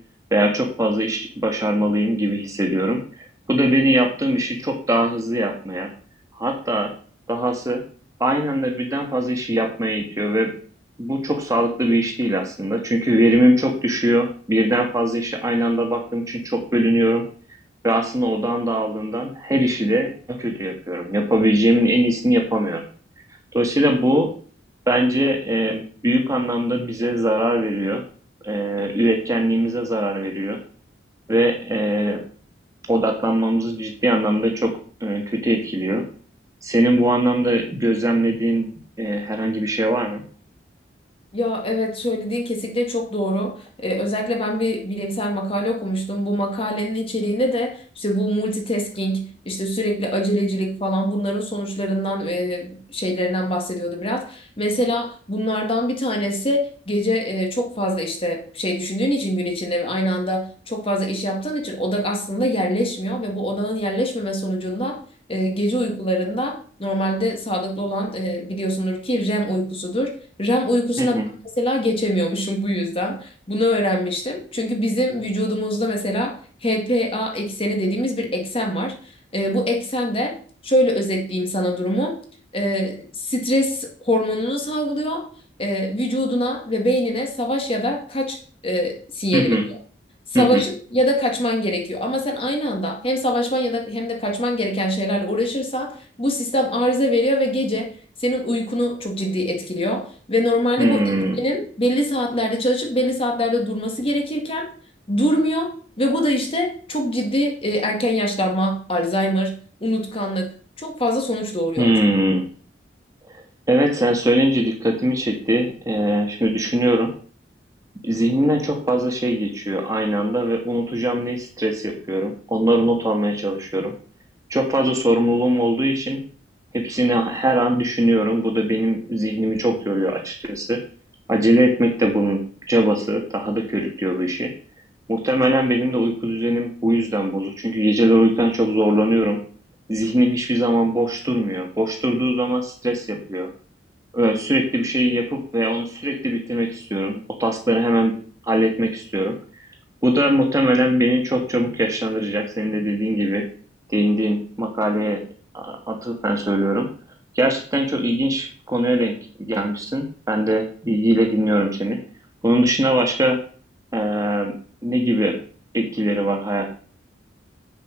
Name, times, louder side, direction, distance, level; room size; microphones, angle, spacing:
voice 1, 0.3-3.0 3.5-5.9 6.4-6.9 7.3-7.8 8.2-10.5 11.0-17.2 17.8-22.8 23.5-24.3 24.9-28.0 28.4-30.6 31.3-32.2 32.9-34.7 35.0-36.0 36.6-40.2 71.0-71.3 89.3-89.6 90.3-90.6 100.8-101.4 111.8-112.4 113.7-117.1 118.0-123.9 124.5-126.2 126.7-130.8 131.3-132.4 132.7-134.5 135.1-139.4 139.9-143.5 144.1-148.1 148.5-149.3 150.0-153.4 153.9-155.2 155.5-156.9 157.3-162.0 162.4-163.4 163.9-164.5 164.8-165.3 165.7-166.6, right 1 dB, 20° right, 1.5 m, -21 dB
voice 2, 41.3-65.0 65.3-71.2 71.6-79.0 79.3-80.4 80.6-82.2 82.5-85.3 85.6-89.6 90.3-98.0 98.2-101.0 101.4-104.7 105.1-109.6 109.8-112.0, equal, 30° left, 2.2 m, -23 dB
8.3 x 7.0 x 6.0 m
head